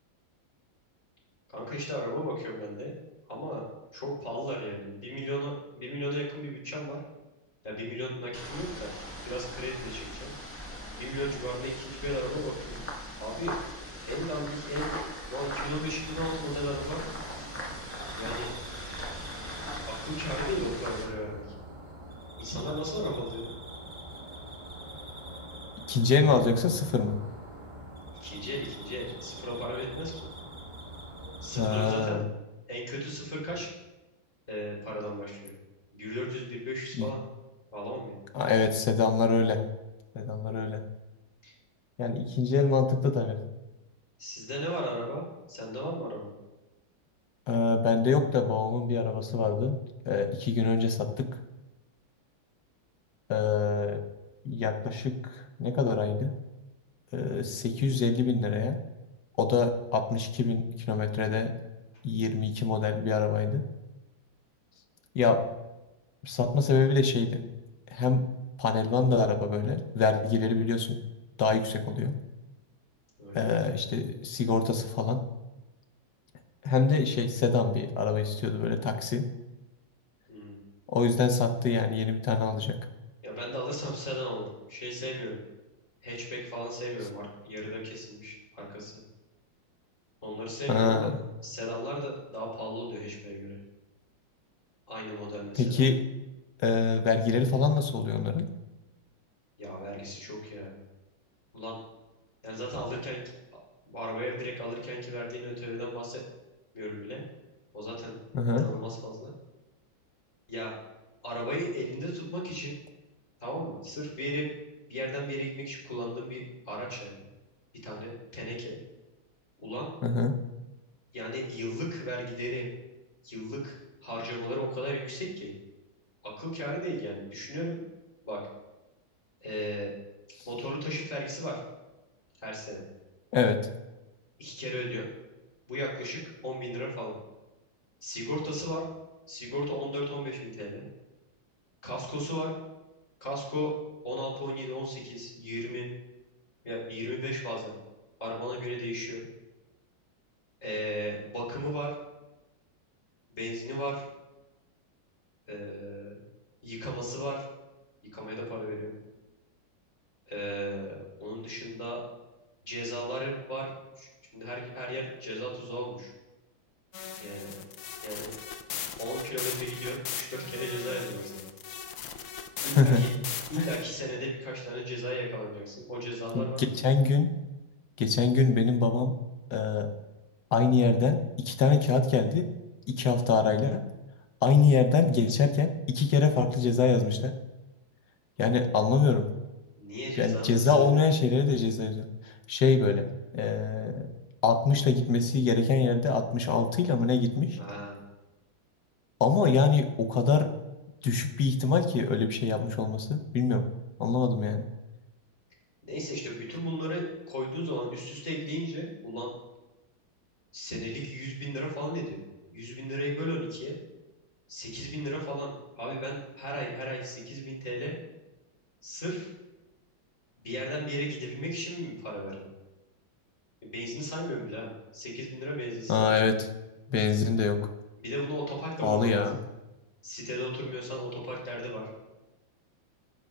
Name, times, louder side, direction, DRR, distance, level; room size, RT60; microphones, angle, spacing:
voice 1, 1.5-2.9 3.3-3.6 3.9-7.0 7.6-8.9 9.2-10.3 10.9-12.8 13.2-13.5 14.0-14.9 15.3-17.0 18.1-18.5 19.9-21.5 22.4-23.5 28.2-30.1 31.4-32.2 32.7-33.7 34.5-35.5 35.9-37.2 37.7-38.2 41.4-41.5 44.2-46.3 73.2-73.6 80.3-80.6 83.2-85.4 86.0-88.9 90.2-91.1 91.4-93.6 94.9-95.8 99.6-100.7 101.5-101.8 102.4-103.2 103.9-106.2 106.7-107.2 107.7-108.1 108.5-109.3 110.5-110.7 111.2-112.7 113.4-114.5 114.9-117.2 117.8-118.8 119.6-119.9 121.1-122.7 123.2-123.8 124.0-125.5 126.2-127.8 128.2-128.4 129.4-129.9 130.5-131.6 132.4-132.8 134.4-135.0 135.7-137.1 138.0-138.8 139.3-140.8 141.8-142.5 143.2-143.7 144.0-145.9 146.6-147.7 148.2-149.2 150.6-152.0 153.3-154.0 155.5-156.2 156.6-157.5 158.1-158.9 160.3-162.0 162.6-163.7 164.0-166.1 167.2-167.6 168.0-168.3 169.0-171.5 172.6-173.1 173.5-176.6 189.8-191.1 197.6-197.9 205.9-209.3 210.5-212.2 212.5-213.8 214.5-217.9 218.8-219.3 220.4-222.5 223.6-226.1 228.0-229.3 230.0-231.9, equal, 40° left, -3 dB, 3.9 m, -35 dB
sound 1, 8.3-21.1, equal, 10° left, 1.2 m, -40 dB
sound 2, 15.8-31.9, right 1 dB, 25° right, 1.7 m, -44 dB
voice 2, 25.9-27.2 31.5-32.3 37.0-37.1 38.3-39.6 40.1-40.8 42.0-43.4 47.5-49.8 50.1-51.3 53.3-54.0 54.4-56.3 57.1-58.8 59.4-61.5 62.0-63.6 65.1-65.4 66.2-67.4 67.9-68.2 68.6-71.0 71.4-72.1 73.3-75.2 76.6-79.2 80.9-82.8 90.7-91.2 95.6-96.0 96.6-98.5 108.3-108.8 120.0-120.3 133.3-133.6 172.8-173.0 173.5-173.7 176.3-177.3 178.0-179.1 179.5-179.9 180.5-182.5 182.9-183.8 184.4-187.3 188.4-189.3 190.2-193.1 193.3-194.1 194.4-197.6 199.2-200.5 201.0-203.6 204.0-204.6 225.9-226.4 226.9-227.6 228.8-229.4, left 5 dB, 60° left, 8 dB, 1.3 m, -25 dB
sound 3, 166.9-173.8, left 9 dB, 80° left, 1.5 m, -38 dB
14.5 x 11.5 x 2.4 m, 1.0 s
omnidirectional pair, 2.2 m